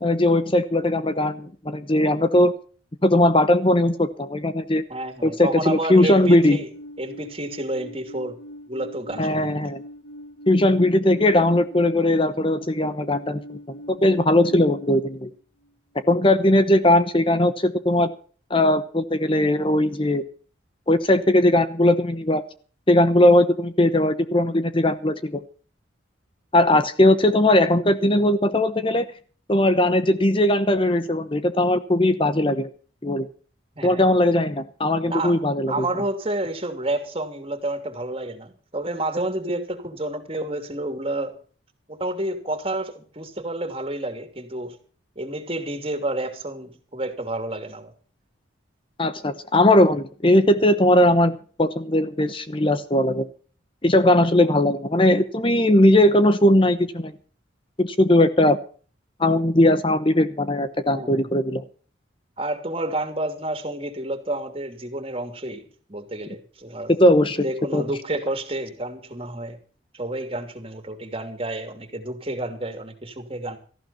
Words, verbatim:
আহ, যে ওয়েবসাইট গুলো থেকে আমরা গান, মানে যে আমরা তো তোমার বাটন ফোন ইউজ করতাম, ওইখানে যে হ্যাঁ হ্যাঁ ওয়েবসাইটটা তখন ছিল আবার fusion MP BD. Three MP three ছিল, এমপি ফোর গুলা তো গান শোনা হ্যাঁ যেত। হ্যাঁ, ফিউশন বিডি থেকে ডাউনলোড করে করে তারপরে হচ্ছে কি আমরা গান টান শুনতাম, তো বেশ ভালো ছিল বন্ধু ওই দিনগুলো। এখনকার দিনের যে গান, সেই গান হচ্ছে তো তোমার আহ বলতে গেলে ওই যে ওয়েবসাইট থেকে যে গানগুলো তুমি নিবা, সেই গানগুলো হয়তো তুমি পেয়ে যাবে, যে পুরোনো দিনের যে গানগুলো ছিল। আর আজকে হচ্ছে তোমার এখনকার দিনের বল- কথা বলতে গেলে, তোমার গানের যে ডিজে গানটা বের হয়েছে বন্ধু, এটা তো আমার খুবই বাজে লাগে, কি বলি। তোমার হ্যাঁ কেমন লাগে জানি না, আমার কিন্তু না, খুবই বাজে লাগে আমারও এটা। হচ্ছে এইসব র্যাপ সং এগুলো তেমন একটা ভালো লাগে না, তবে মাঝে মাঝে দুই একটা খুব জনপ্রিয় হয়েছিল ওগুলা, মোটামুটি কথা বুঝতে পারলে ভালোই লাগে, কিন্তু এমনিতে ডিজে বা র্যাপ সং খুব একটা ভালো লাগে না আমার। আচ্ছা আচ্ছা, আমারও বন্ধু এই ক্ষেত্রে তোমার আর আমার পছন্দের বেশ মিল আসতে বলা যায়। এইসব গান আসলে ভালো লাগে না, মানে তুমি নিজের কোনো সুর নাই কিছু নাই, শুধু শুধু একটা সাউন্ড দিয়া সাউন্ড ইফেক্ট বানায় একটা গান হ্যাঁ, তৈরি করে দিল। আর তোমার গান বাজনা সঙ্গীত এগুলো তো আমাদের জীবনের অংশই বলতে গেলে। তোমার সে তো অবশ্যই, যে সে তো কোনো অবশ্যই। দুঃখে কষ্টে গান শোনা হয়, সবাই গান শুনে, মোটামুটি গান গায়, অনেকে দুঃখে গান গায়, অনেকে সুখে গান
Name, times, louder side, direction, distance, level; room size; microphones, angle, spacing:
voice 1, 0.0-2.5 3.0-4.8 5.2-6.6 9.2-9.8 10.5-13.6 14.0-15.3 16.1-18.1 18.5-20.2 20.9-22.4 22.9-25.4 26.5-29.1 29.5-32.7 33.0-33.3 33.8-35.9 49.0-51.3 51.6-53.3 53.8-57.1 57.8-58.6 59.2-61.6 67.0-67.8, left 1 dB, 25° left, 1.0 m, -19 dB
voice 2, 4.9-6.7 7.0-8.4 8.7-9.7 33.8-34.0 35.1-35.4 35.7-41.3 41.9-44.8 45.2-47.9 60.9-61.3 62.4-66.9 67.4-69.6 69.9-73.6, right 1 dB, 30° right, 2.8 m, -30 dB
Alarm, 6.4-14.9, equal, 90° left, 1.9 m, -42 dB
17.5 x 14.5 x 4.3 m
head